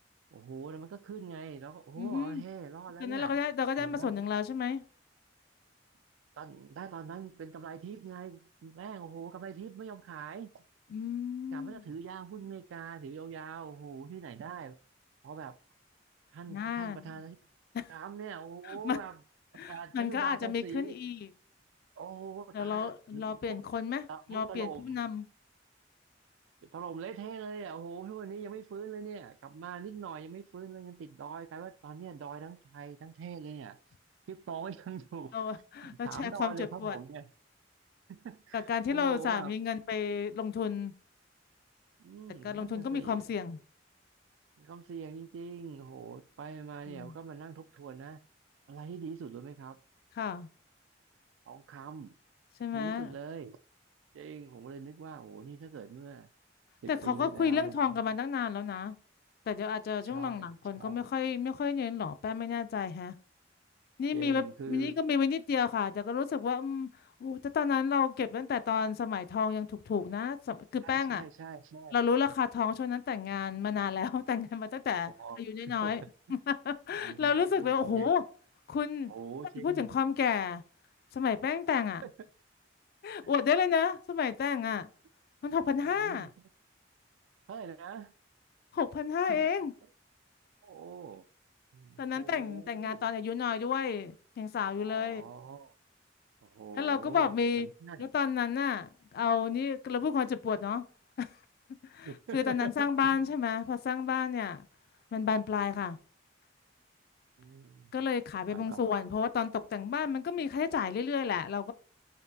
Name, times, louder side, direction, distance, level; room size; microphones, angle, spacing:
voice 1, 0.3-3.4 3.8-4.1 6.4-10.6 11.5-14.8 15.2-15.6 16.3-17.4 17.9-19.2 19.7-21.0 22.0-23.6 24.1-25.0 26.6-33.8 34.3-35.3 35.8-37.3 38.1-39.5 42.0-43.3 44.6-48.2 48.7-49.8 51.5-52.2 52.7-53.6 54.1-56.3 56.8-57.8 60.1-60.5 60.8-61.2 64.1-65.0 70.8-71.9 74.6-74.7 75.2-75.4 75.6-76.4 77.0-78.1 79.1-79.9 82.0-82.1 83.2-83.3 85.8-86.5 87.5-88.1 89.2-89.5 90.6-91.3 91.7-93.0 94.8-95.7 96.4-97.3 97.6-98.0 102.0-102.7 103.0-103.2 107.4-107.9 108.5-109.0 110.0-110.1 110.7-110.9, right 6 dB, 85° right, 0.3 m, -44 dB
voice 2, 2.0-2.4 3.0-4.8 10.9-11.8 16.5-17.2 17.7-17.8 18.7-19.0 19.6-21.3 22.5-25.2 35.3-37.0 38.5-40.9 42.4-43.6 46.9-47.1 50.2-50.5 52.6-53.1 56.9-59.0 59.5-63.1 64.0-66.9 67.2-71.2 71.9-75.1 75.4-76.0 76.3-78.2 78.7-79.1 79.6-80.6 81.1-82.0 83.0-84.9 85.4-86.3 88.7-89.7 92.0-95.2 96.8-97.7 98.0-100.8 101.2-101.3 101.9-104.7 105.1-106.0 107.9-111.7, left 6 dB, 55° left, 0.3 m, -31 dB
4.3 x 3.0 x 2.6 m
head